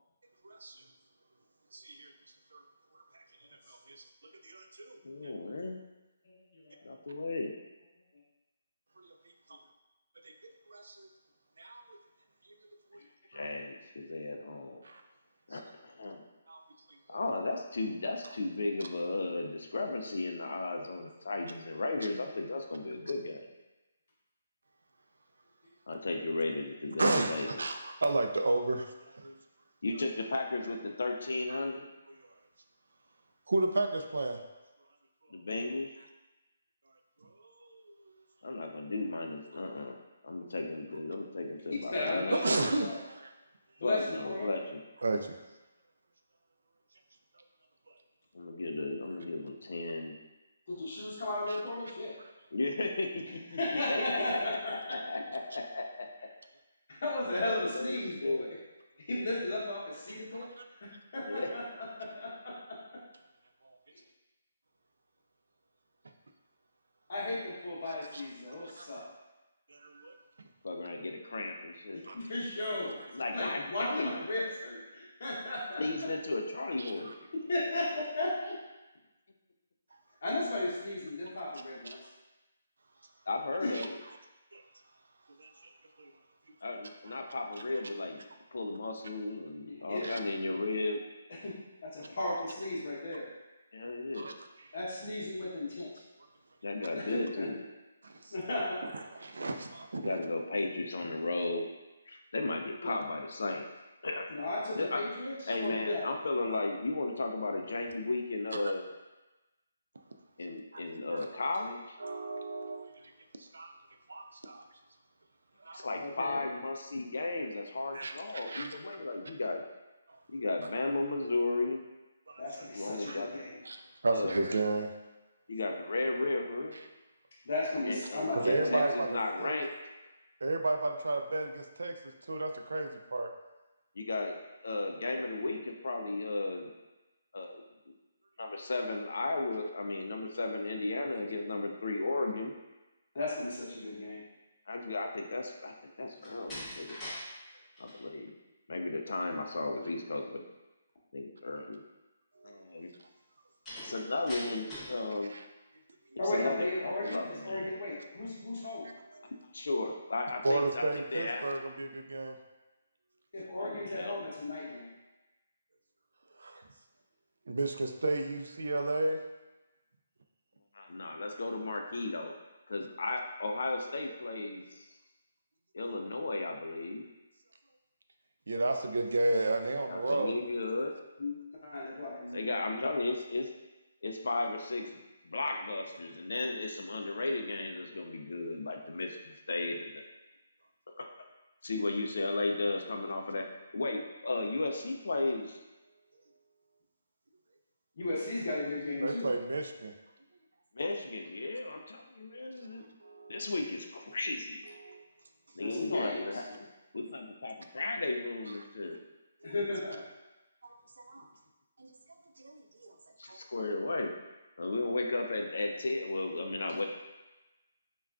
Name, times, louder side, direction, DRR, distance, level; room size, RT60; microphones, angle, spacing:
voice 1, 0.4-0.8 1.7-2.1 2.5-2.6 3.7-4.0 4.4-5.0 9.0-9.1 10.7-11.1 11.6-11.8 13.3-13.5 14.8-15.0 16.5-16.6 17.1-17.2 27.0-29.3 33.5-34.4 37.4-37.9 42.3-43.3 45.0-45.4 51.5-51.6 60.4-60.5 67.9-68.2 68.8-68.9 69.7-70.1 72.0-72.2 73.0-73.1 76.8-77.1 81.8-82.0 83.7-83.9 84.5-84.6 85.4-85.5 86.0-86.1 90.0-90.2 94.1-94.3 98.0-98.3 98.8-100.2 108.5-108.6 111.1-111.2 112.0-112.9 113.4-113.7 114.1-114.6 115.6-115.9 117.9-118.1 118.5-118.7 122.3-122.7 123.1-123.2 123.7-124.9 128.3-129.1 129.4-129.5 130.4-131.9 132.3-133.3 152.4-152.6 155.3-155.4 157.1-157.2 159.1-159.3 160.4-162.4 166.4-166.6 167.5-169.2 178.5-180.4 199.0-199.9 202.7-203.5 204.8-205.0 209.4-209.5 210.6-210.7 211.1-211.3 211.8-211.9 212.4-212.9 213.3-213.4, right 2 dB, 90° right, 5 dB, 0.3 m, -33 dB
voice 2, 5.0-5.8 6.8-7.5 13.3-14.8 15.5-16.2 17.1-23.5 25.9-27.6 29.8-31.9 35.3-35.9 38.4-40.0 40.2-42.7 43.8-44.8 48.3-50.2 52.5-56.3 57.2-58.5 61.3-61.5 70.6-72.1 73.1-74.2 75.8-77.1 83.3-84.0 86.6-88.2 88.5-91.0 93.7-94.3 96.6-97.7 99.9-101.7 102.1-103.7 104.0-105.0 105.5-108.9 110.4-112.0 115.7-119.6 120.3-121.8 122.7-123.3 124.1-124.5 125.5-126.8 127.9-129.7 134.0-134.4 134.6-136.7 137.3-137.9 138.4-142.5 144.7-147.0 147.8-148.4 148.7-150.4 151.1-151.8 152.4-152.9 153.8-155.3 156.2-157.7 159.5-161.6 163.6-164.2 170.7-172.3 172.7-174.8 175.7-177.0 179.9-180.9 182.3-183.5 184.0-190.0 191.0-191.3 191.6-193.4 193.7-195.6 200.7-202.9 203.3-204.6 205.6-206.7 206.9-209.0 213.2-214.1 214.6-216.9, left 2 dB, 65° left, 3 dB, 0.3 m, -35 dB
voice 3, 41.9-43.0 43.8-44.0 44.2-44.5 50.7-52.1 53.6-54.9 57.0-58.3 59.1-60.5 61.1-61.6 62.0-62.5 67.1-69.0 72.1-72.9 73.3-75.8 77.5-78.5 80.2-82.0 83.6-83.7 89.6-90.2 91.4-91.5 91.8-93.2 94.7-95.9 97.1-97.4 98.3-98.9 102.8-102.9 104.3-105.3 105.6-106.0 116.0-116.4 122.4-123.5 127.5-129.0 143.1-144.2 156.2-158.9 163.3-164.9 181.2-181.3 181.6-182.4 182.7-182.8 198.0-199.3 205.6-206.2 209.4-210.0, left 2 dB, 45° left, -5 dB, 0.8 m, -35 dB
Slam, 146.1-147.2 147.6-148.0 153.7-155.0, left 1 dB, 5° left, 0.6 m, -43 dB
3.6 x 2.2 x 2.3 m, 1.1 s
hypercardioid pair, 175°, 0 cm